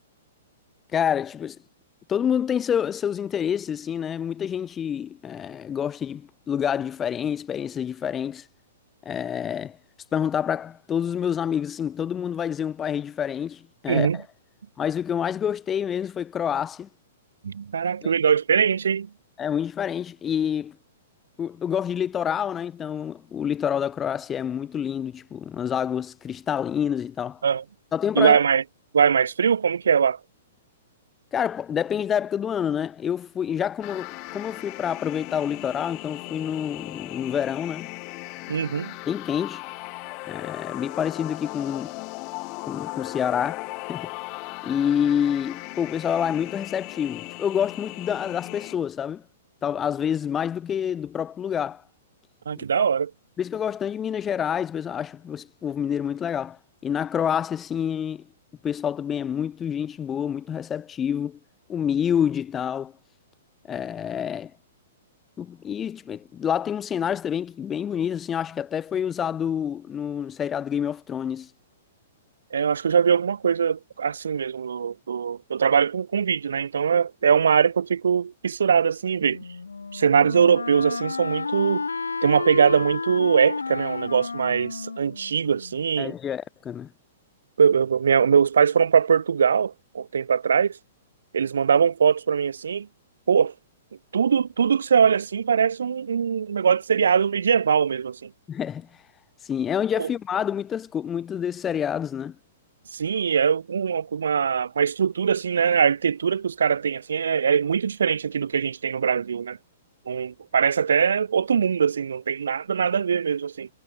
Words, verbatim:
Cara, tipo, assim, todo mundo tem seu- seus interesses, assim, né? Muita gente é, gosta de lugares diferentes, experiências diferentes. É, se perguntar para todos os meus amigos, assim, todo mundo vai dizer um país diferente. Uhum. Mas o que eu mais gostei mesmo foi Croácia. Caraca, que legal, diferente, hein? É muito diferente. E eu eu gosto de litoral, né? Então, o litoral da Croácia é muito lindo, tipo, umas águas cristalinas e tal. Ah, Só tem e lá é pra. mais, lá é mais frio? Como que é lá? Cara, pô, depende da época do ano, né? Eu fui, já como, como eu fui pra aproveitar o litoral, então eu fui no, no verão, né? Uhum. Bem quente, é bem parecido aqui com, com, com o Ceará. E pô, o pessoal lá é muito receptivo. Tipo, eu gosto muito da- das pessoas, sabe? Tal- Às vezes mais do que do próprio lugar. Ah, que da hora. Por isso que eu gosto tanto de Minas Gerais, o pessoal acha o povo mineiro muito legal. E na Croácia, assim, o pessoal também é muito gente boa, muito receptivo, humilde e tal. É, E tipo, lá tem uns cenários também que bem bonitos, assim, acho que até foi usado no seriado Game of Thrones. É, eu acho que eu já vi alguma coisa assim mesmo. No, no- eu trabalho com, com vídeo, né? Então é, é uma área que eu fico fissurado assim em ver. Cenários europeus assim são muito. Tem uma pegada muito épica, né? Um negócio mais antigo É assim. de época, né? Eu- eu- minha- meus pais foram para Portugal um tempo atrás. Eles mandavam fotos para mim assim. Pô, tudo, tudo que você olha assim parece um, um negócio de seriado medieval mesmo assim. Sim, é onde é filmado muitas, co- muitos desses seriados, né? Sim, é uma, uma, uma estrutura assim, né? A arquitetura que os caras têm assim é, é muito diferente aqui do que a gente tem no Brasil, né? Um, parece até outro mundo assim, não tem nada, nada a ver mesmo assim.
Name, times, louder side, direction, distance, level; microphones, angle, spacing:
voice 1, 0.9-1.6 2.1-8.4 9.0-9.8 10.1-14.2 14.8-16.9 18.0-18.1 19.4-20.8 21.4-27.4 27.9-28.4 31.3-37.9 39.1-39.7 40.3-41.9 42.7-44.1 44.6-49.2 49.6-51.8 52.6-52.7 53.4-58.3 58.6-61.4 61.7-62.9 63.7-64.5 65.4-71.5 86.0-86.9 98.5-98.9 99.4-102.4, left 8 dB, 20° left, 0.7 m, -27 dB
voice 2, 13.9-14.2 17.4-19.1 27.4-27.6 28.1-28.6 28.9-30.2 38.5-38.9 52.4-53.1 72.5-79.4 79.9-81.9 82.2-86.1 87.6-90.8 91.3-92.9 93.3-93.5 94.1-98.3 100.0-100.1 102.9-109.6 110.1-113.7, right 7 dB, 75° right, 1.5 m, -22 dB
sound 1, 33.8-48.8, left 30 dB, 40° left, 2.7 m, -37 dB
Wind instrument woodwind instrument, 79.2-86.1, left 4 dB, 85° left, 0.7 m, -32 dB
hypercardioid pair, 115°, 0 cm